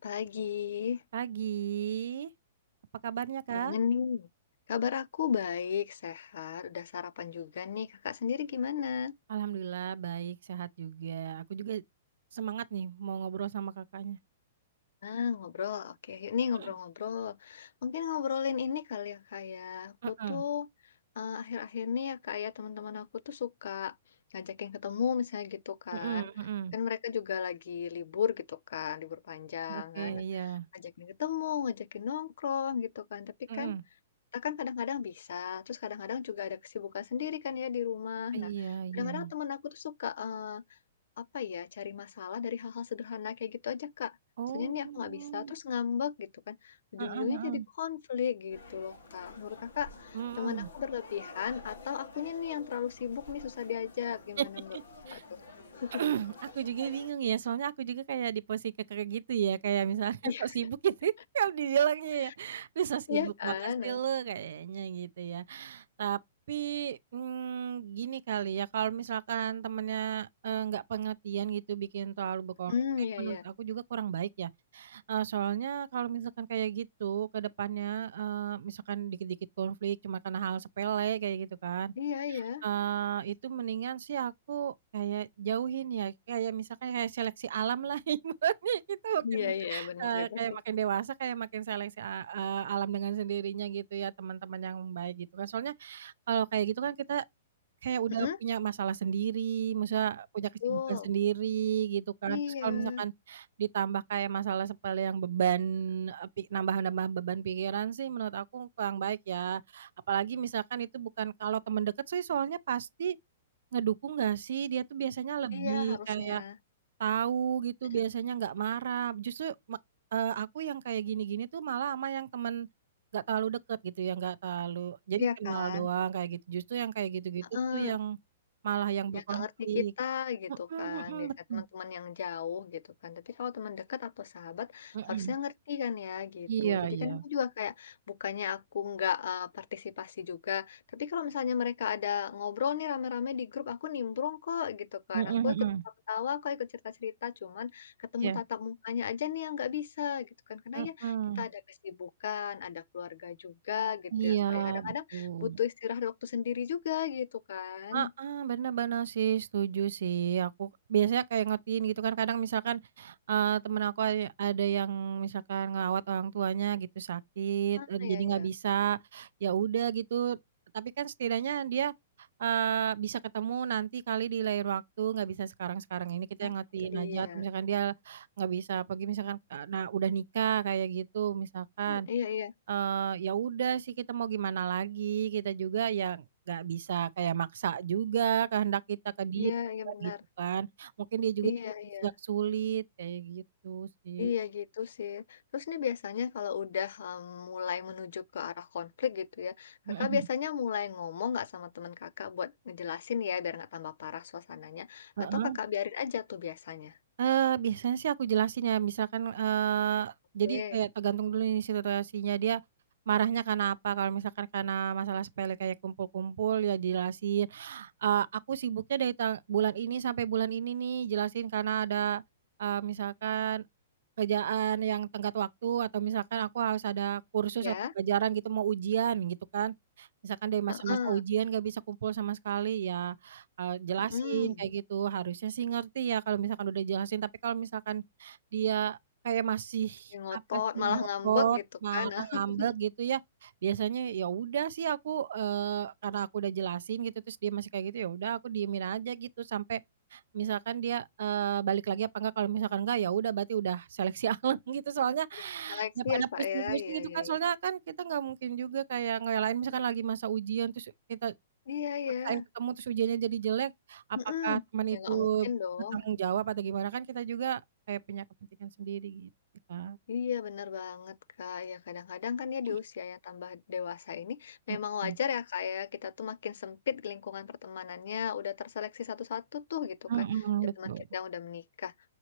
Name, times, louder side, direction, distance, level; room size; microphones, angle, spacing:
voice 1, 0.0-1.0 3.5-4.3 4.7-9.1 15.0-20.7 21.2-24.0 24.3-26.3 26.7-33.8 34.3-40.6 41.2-44.2 44.5-54.8 55.1-55.4 55.8-56.0 60.2-60.6 63.1-64.0 72.7-73.5 82.0-82.6 89.2-90.6 98.1-98.4 100.6-101.1 102.3-103.0 115.5-116.6 117.9-118.0 125.2-125.9 127.5-128.0 129.1-145.6 146.1-158.1 167.8-168.5 176.4-176.6 176.8-177.4 181.9-182.5 189.4-190.2 191.4-192.1 194.2-207.0 210.5-210.8 227.6-227.9 230.7-231.2 234.1-234.7 240.1-241.6 241.9-242.7 255.7-257.3 261.7-262.4 264.1-264.6 264.9-266.0 270.1-280.3 280.8-281.9, left 8 dB, 60° left, 0.3 m, -35 dB
voice 2, 1.1-2.3 3.0-3.8 9.3-11.8 12.3-14.2 20.0-20.4 25.9-26.8 29.7-30.7 33.5-33.8 38.3-39.3 44.4-45.5 47.0-47.6 50.1-50.7 54.4-54.5 54.7-54.8 55.1-55.2 55.9-66.2 66.5-72.7 73.2-81.9 82.6-97.2 97.8-113.2 113.7-116.4 117.0-119.8 120.1-122.7 123.1-127.4 127.7-128.2 128.6-129.9 130.7-131.6 134.9-135.3 136.5-137.2 145.1-145.8 148.2-148.4 150.7-151.5 154.1-155.6 157.9-170.4 170.7-171.9 172.4-182.1 182.7-189.5 189.9-190.1 190.4-191.5 192.0-194.3 199.9-200.2 205.2-205.6 207.2-212.6 213.1-222.2 222.6-223.6 224.2-239.0 239.2-249.8 250.1-256.3 256.5-261.3 262.2-264.2 264.4-265.5 265.9-267.6 267.9-268.2 268.6-269.3 269.7-270.0 272.7-272.8 274.7-275.2 280.1-281.0, right 9 dB, 60° right, 0.4 m, -32 dB
sound 1, 48.5-57.1, left 3 dB, 90° left, 1.4 m, -49 dB
6.2 x 2.9 x 2.8 m
hypercardioid pair, 175°, 0 cm